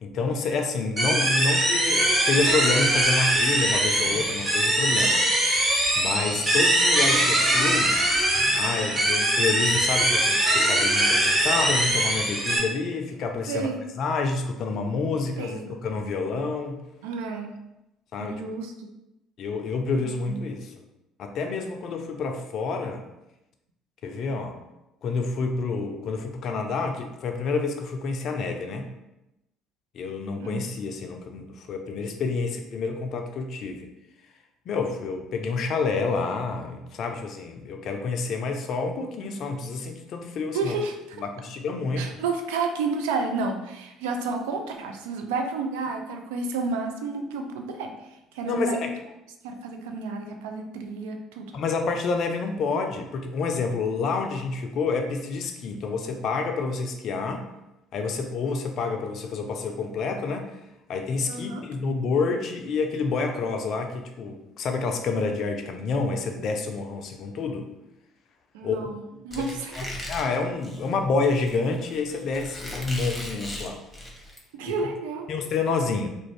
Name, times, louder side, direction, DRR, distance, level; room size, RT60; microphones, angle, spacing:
voice 1, 0.0-5.3 6.0-8.0 8.6-13.7 14.0-16.8 18.1-18.4 19.4-20.7 21.2-23.0 24.0-24.6 25.0-28.9 29.9-33.9 34.7-40.8 41.2-42.1 48.4-48.9 51.5-57.5 57.9-60.5 60.9-67.7 68.6-73.8 74.7-74.8 75.3-76.1, left 4 dB, 55° left, 4 dB, 0.4 m, -28 dB
sound 1, 1.0-12.6, right 1 dB, 20° right, 1.3 m, -22 dB
voice 2, 13.5-13.8 14.7-14.8 15.4-15.8 17.0-17.5 18.2-18.9 20.3-20.4 30.4-30.6 40.5-41.2 42.0-47.9 48.3-48.9 49.4-51.5 61.3-61.6 68.5-69.9 74.5-75.3, right 4 dB, 75° right, 4 dB, 0.3 m, -31 dB
Squeak, 69.3-74.4, left 1 dB, 10° left, 0.8 m, -38 dB
2.4 x 2.1 x 3.1 m, 0.91 s
hypercardioid pair, 55°, 0 cm